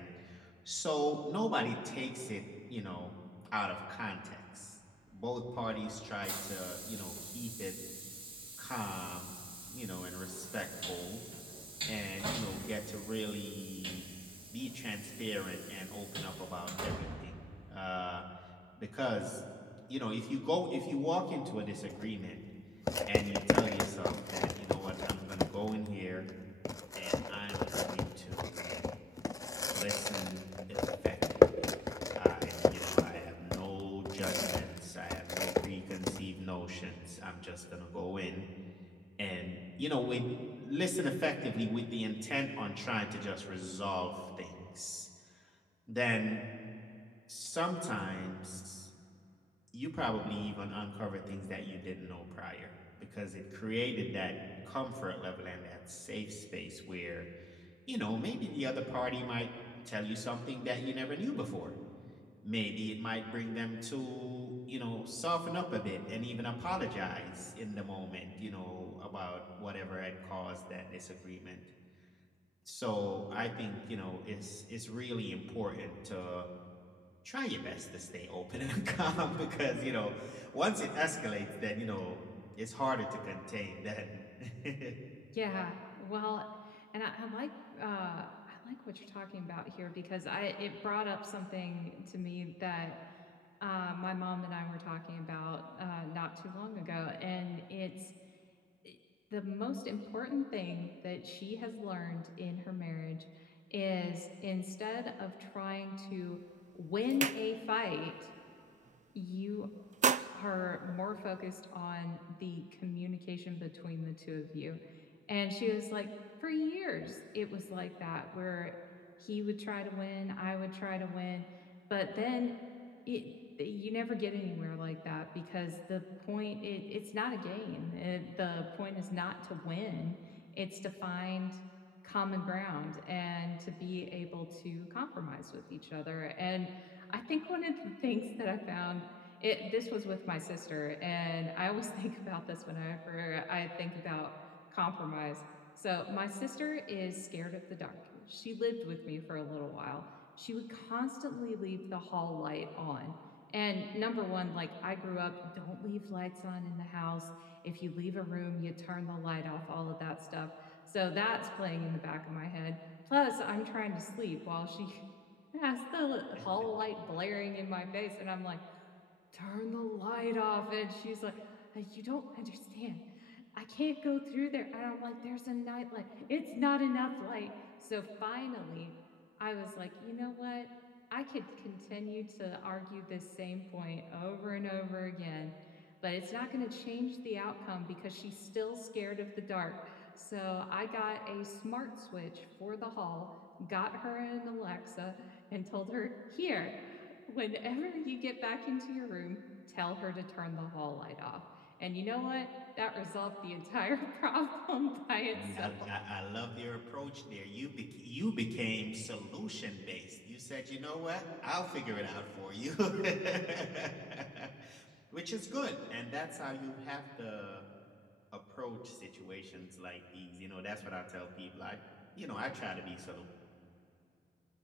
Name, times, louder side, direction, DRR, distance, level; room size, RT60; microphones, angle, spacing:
voice 1, 0.0-2.4 2.7-3.1 3.5-4.7 5.1-7.7 8.6-9.3 9.7-11.2 11.9-14.0 14.5-17.4 17.7-18.2 18.8-19.4 19.9-22.4 23.1-26.3 27.0-28.8 29.7-31.7 32.2-38.5 39.2-45.1 45.9-46.4 47.3-48.9 49.7-52.7 53.1-54.3 54.6-59.5 59.9-61.7 62.4-71.6 72.7-76.5 77.2-82.2 82.6-84.9 205.3-213.9 214.2-214.9 215.1-217.6 218.3-221.8 222.2-223.2, left 1 dB, ahead, -3 dB, 3.0 m, -39 dB
Train, 5.1-18.3, right 2 dB, 30° right, 1.9 m, -46 dB
sound 1, 21.9-22.0 22.9-25.9 26.3-26.4 26.6-34.8 35.0-36.2, left 3 dB, 20° left, 0.4 m, -34 dB
voice 2, 85.3-93.0 93.6-98.1 98.8-99.0 99.3-106.4 106.8-108.3 109.1-109.7 110.3-116.1 116.4-118.7 119.2-122.5 123.1-131.6 132.0-144.3 144.7-145.4 145.8-147.9 148.2-150.0 150.4-153.1 153.5-162.8 163.1-165.0 165.5-168.6 169.3-177.5 177.8-178.9 179.4-180.7 181.1-193.3 193.6-199.4 199.7-202.5 202.8-205.7, left 6 dB, 60° left, 6 dB, 1.0 m, -39 dB
sound 2, 106.2-106.4 106.8-107.9 108.3-108.5 108.8-109.4 109.7-111.6, right 6 dB, 45° right, 0.5 m, -36 dB
27.0 x 27.0 x 4.4 m, 2.5 s
wide cardioid pair, 135°, 17 cm